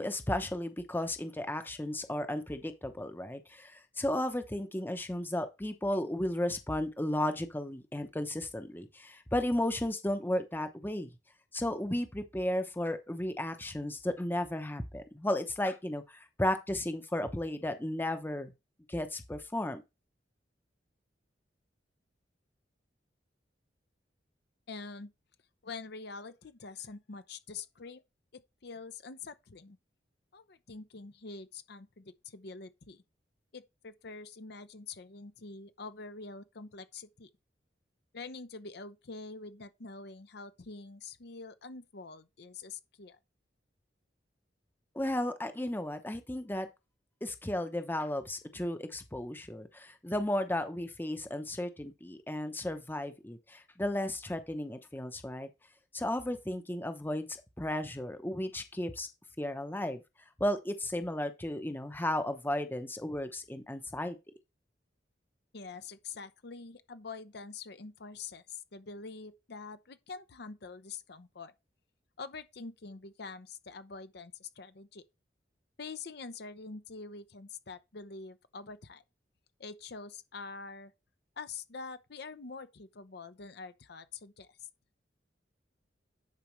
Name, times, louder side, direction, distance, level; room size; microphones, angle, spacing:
voice 1, 0.0-11.1 11.5-18.5 18.9-19.8 44.9-46.7 47.2-55.5 55.9-57.3 57.6-59.1 59.4-60.0 60.4-64.2, left 1 dB, 10° left, 0.8 m, -34 dB
voice 2, 24.7-25.1 25.6-28.0 28.3-29.8 30.3-33.0 33.5-37.3 38.1-43.2 65.5-71.5 72.2-75.0 75.8-79.0 79.6-80.9 81.4-84.7, left 4 dB, 65° left, 0.7 m, -45 dB
10.5 x 4.9 x 3.1 m
head